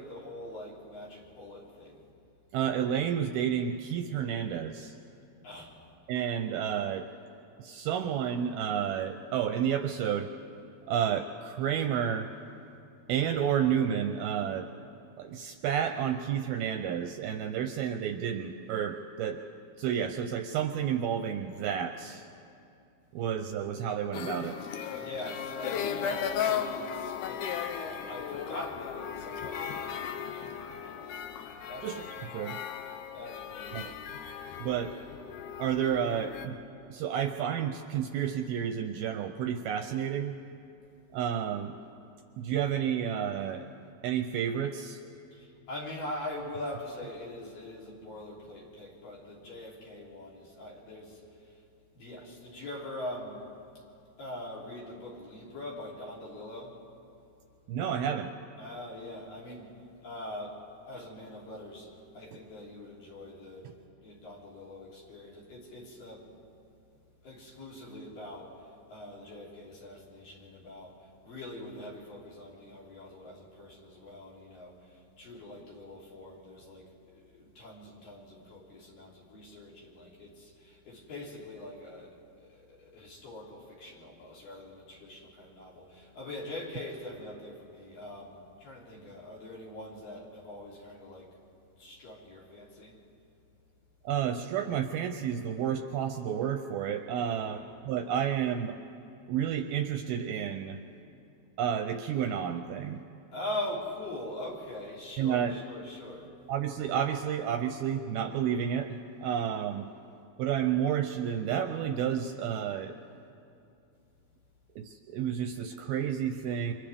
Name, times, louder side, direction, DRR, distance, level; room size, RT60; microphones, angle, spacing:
voice 1, 0.0-2.0 5.4-5.8 24.9-31.2 31.7-32.0 33.1-33.9 45.3-51.2 51.9-53.5 54.2-56.8 58.6-59.7 60.0-60.6 60.9-63.7 64.0-66.3 67.2-82.1 82.5-91.3 91.8-93.0 97.3-97.6 103.3-106.3, left 1 dB, 55° left, -4 dB, 4.7 m, -43 dB
voice 2, 2.5-4.9 6.1-7.1 7.6-10.3 10.9-12.3 13.1-14.7 15.2-19.4 19.8-22.3 23.1-24.6 31.8-32.0 32.3-32.6 33.7-33.9 34.6-34.9 35.6-36.6 36.9-40.3 41.1-41.7 42.4-43.7 44.0-45.0 57.7-58.3 94.0-97.6 97.8-98.8 99.3-100.8 101.6-103.0 105.2-105.6 106.5-109.9 110.4-112.9 114.8-116.7, right 9 dB, 80° right, 6 dB, 2.3 m, -30 dB
sound 1, 24.1-36.5, left 8 dB, 75° left, 1.9 m, -36 dB
28.5 x 27.0 x 3.6 m, 2.6 s
omnidirectional pair, 4.8 m